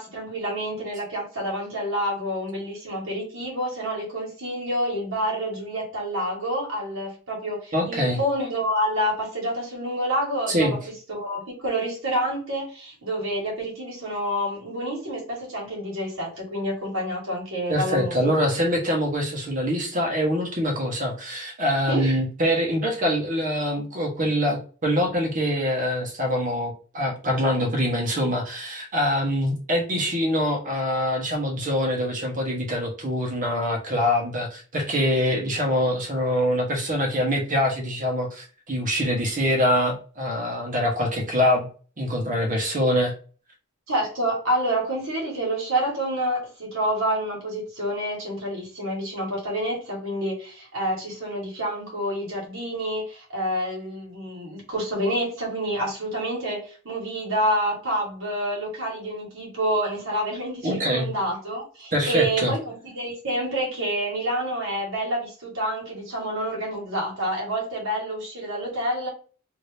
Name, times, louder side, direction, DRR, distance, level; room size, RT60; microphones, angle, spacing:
voice 1, 0.0-10.8 11.1-18.3 21.9-22.2 43.9-69.1, right 1 dB, 65° right, -3 dB, 1.4 m, -28 dB
voice 2, 7.7-8.2 10.5-10.8 17.7-41.7 42.0-43.1 60.6-61.1 61.9-62.5, equal, 40° right, 1 dB, 1.0 m, -24 dB
2.7 x 2.7 x 3.3 m, 0.39 s
head